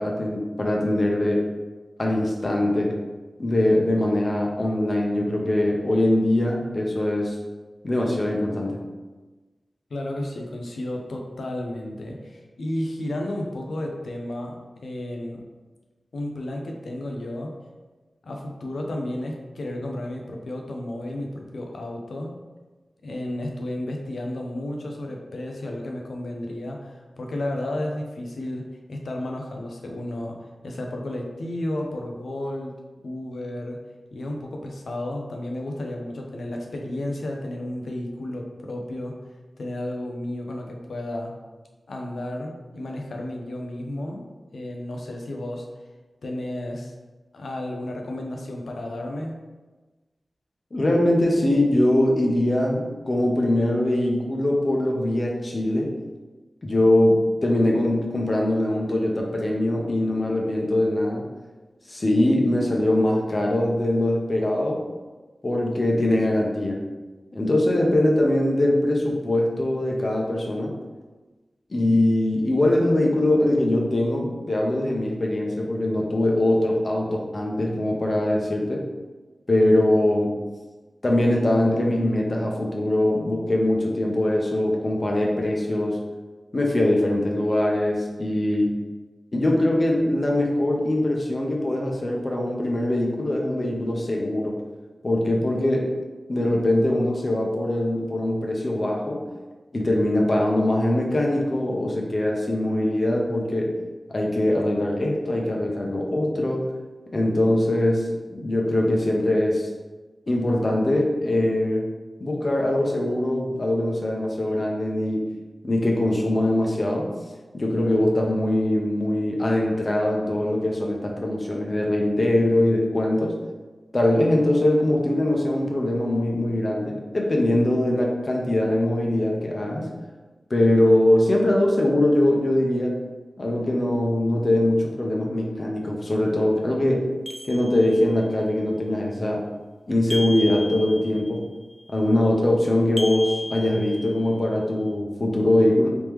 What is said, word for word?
aten- para atender de, al instante, de, de manera online. Yo creo que hoy en día eso es demasiado importante. Claro que sí, coincido totalmente. Y girando un poco de tema, en un plan que tengo yo a futuro también es querer comprar mi propio automóvil, mi propio auto. En, estuve investigando mucho sobre precio, algo que me convendría, porque la verdad es difícil estar manejándose uno, ya sea por colectivo, por Bolt, Uber, y es un poco pesado. También me gustaría mucho tener la experiencia de tener un vehículo propio, tener algo mío con lo que pueda andar y manejarme yo mismo. Eh, no sé si vos tenés alguna recomendación para darme. Realmente sí, yo iría como primer vehículo por los Vía Chile. Yo terminé con- comprándome un Toyota Premio y no me arrepiento de nada. Sí, me salió más caro de lo esperado porque tiene garantía. Entonces depende también del presupuesto de cada persona. Y igual es un vehículo el que yo tengo, te hablo desde mi experiencia porque no tuve otros autos antes como para decirte, pero también estaba entre mis metas a futuro, busqué mucho tiempo eso, comparé precios, me fui a diferentes lugares y, y yo creo que la mejor inversión que puedes hacer para un primer vehículo es un vehículo seguro. ¿Por qué? Porque de repente uno se va por el, por un precio bajo y termina pagando más el mecánico o se queda sin movilidad porque hay que arreglar esto, hay que arreglar lo otro. Entonces, yo creo que siempre es importante eh, buscar algo seguro, algo que no sea demasiado grande ni, ni que consuma demasiado. Yo creo que vos estás muy, muy adentrado en todo lo que son estas promociones de reintegro y descuentos. Tal vez entonces el combustible no sea un problema muy, muy grande, dependiendo de la cantidad de movilidad que hagas. Pero siempre algo seguro, yo, yo diría, algo que no, no te dé muchos problemas mecánicos, sobre todo, algo que, que no te deje en la calle, que no tengas esa inseguridad todo el tiempo. ¿Alguna otra opción que vos hayas visto como para tu futuro vehículo?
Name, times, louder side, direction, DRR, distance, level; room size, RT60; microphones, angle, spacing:
voice 1, 0.0-1.4 2.0-3.0 3.4-7.4 7.8-8.8 50.7-55.9 56.6-61.3 61.9-64.8 65.4-66.8 67.3-70.7 71.7-78.8 79.5-80.4 81.0-86.0 86.5-88.7 89.3-94.6 95.0-95.9 96.3-99.2 99.7-103.7 104.1-106.7 107.1-109.7 110.3-111.8 112.2-115.2 115.6-117.1 117.5-123.3 123.9-129.9 130.5-133.0 133.4-137.1 137.5-139.4 139.9-141.4 141.9-145.9, left 1 dB, 45° left, -1 dB, 0.8 m, -22 dB
voice 2, 9.9-14.6 14.8-15.4 16.1-17.5 18.2-22.3 23.0-28.6 28.9-30.4 30.6-32.7 33.0-33.8 34.1-39.1 39.6-41.3 41.9-44.3 44.5-45.7 46.2-46.9 47.3-49.4, left 1 dB, 85° left, 1 dB, 0.6 m, -32 dB
Aud Ancient chime, 137.3-138.3 140.1-141.4 143.0-144.5, left 1 dB, 5° right, 0.4 m, -34 dB
3.5 x 3.1 x 3.1 m, 1.2 s
wide cardioid pair, 60°, 0 cm